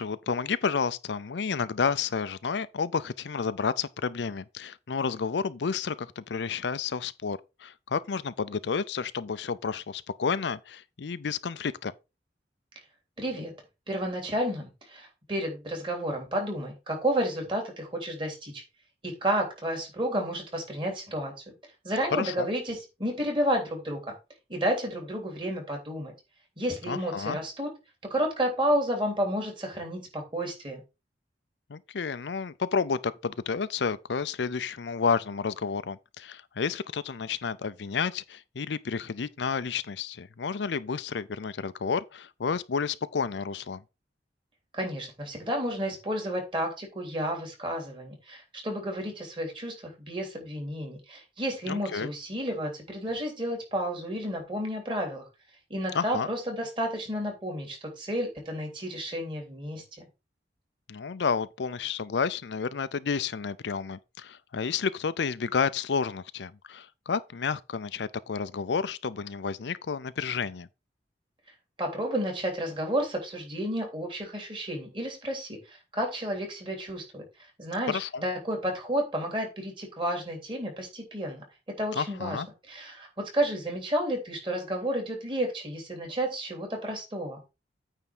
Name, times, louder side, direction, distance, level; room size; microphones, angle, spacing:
voice 1, 0.0-11.9 22.1-22.5 26.9-27.4 31.7-43.8 51.7-52.1 55.9-56.3 60.9-70.7 77.9-78.2 81.9-82.5, left 5 dB, 85° left, 0.5 m, -31 dB
voice 2, 13.2-13.5 13.9-18.6 19.0-21.3 21.8-24.0 24.5-26.1 26.6-27.7 28.1-30.8 44.7-55.2 55.7-60.1 71.8-77.2 77.6-81.4 81.8-82.4 82.7-87.4, equal, 30° right, 3.2 m, -31 dB
9.0 x 3.6 x 6.1 m
head